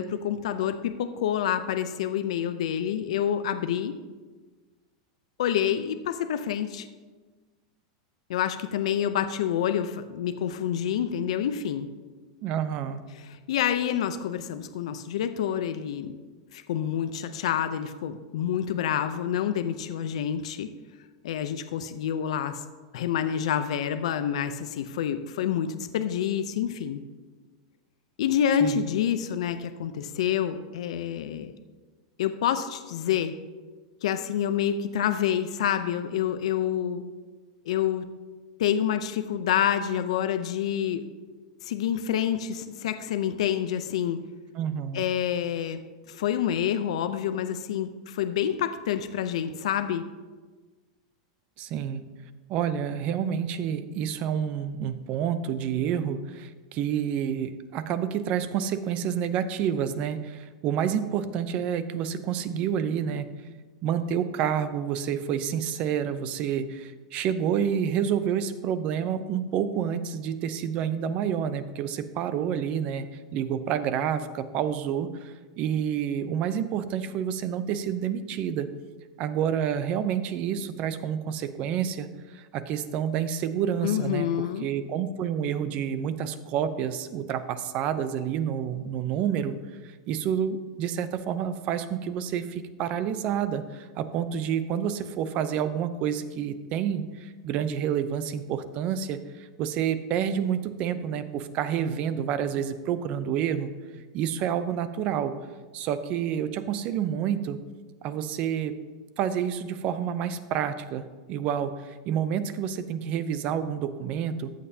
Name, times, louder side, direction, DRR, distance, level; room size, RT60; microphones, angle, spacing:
voice 1, 0.0-3.9 5.4-6.9 8.3-11.9 13.1-16.2 16.5-20.7 21.2-22.6 22.9-27.0 28.2-31.5 32.2-33.3 34.0-37.0 37.7-38.1 38.6-41.0 41.6-44.2 44.9-45.8 46.1-50.0 83.8-84.7, left 9 dB, 75° left, 10 dB, 0.5 m, -27 dB
voice 2, 12.4-13.0 28.6-28.9 44.5-45.0 51.6-52.0 52.5-63.3 63.8-73.1 73.3-78.7 79.2-84.3 84.6-89.6 89.8-103.7 104.1-105.3 105.7-107.6 108.0-108.7 109.2-114.5, right 8 dB, 40° right, 12 dB, 0.6 m, -29 dB
14.0 x 7.6 x 2.8 m, 1.4 s
supercardioid pair, 140°, 3 cm